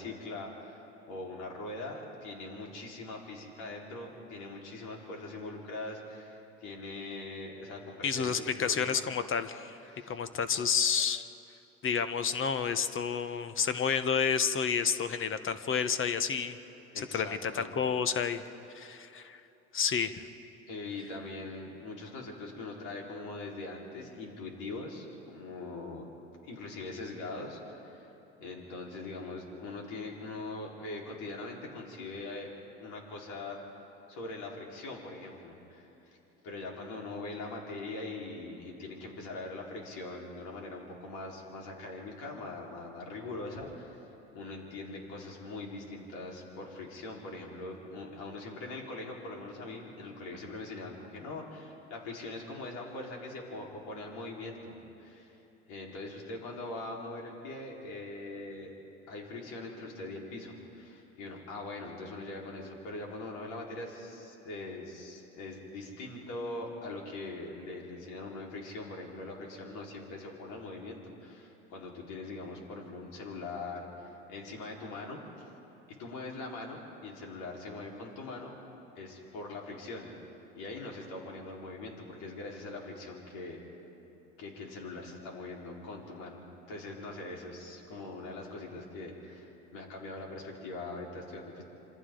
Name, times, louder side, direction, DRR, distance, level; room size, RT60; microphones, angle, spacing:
voice 1, 0.0-9.0 9.9-10.2 16.9-17.7 20.7-26.1 26.4-28.1 28.4-32.5 32.8-33.6 34.1-36.2 36.4-44.0 44.3-55.3 55.7-58.7 59.1-75.2 76.0-78.5 79.0-80.1 80.5-83.6 84.4-86.4 86.7-91.6, left 2 dB, 70° left, -2 dB, 4.5 m, -42 dB
voice 2, 8.0-9.8 10.1-11.3 11.8-16.6 17.1-18.4 18.7-19.4 19.7-20.2, left 6 dB, 40° left, 11 dB, 1.1 m, -30 dB
27.5 x 25.0 x 3.9 m, 2.9 s
hypercardioid pair, 75°, 32 cm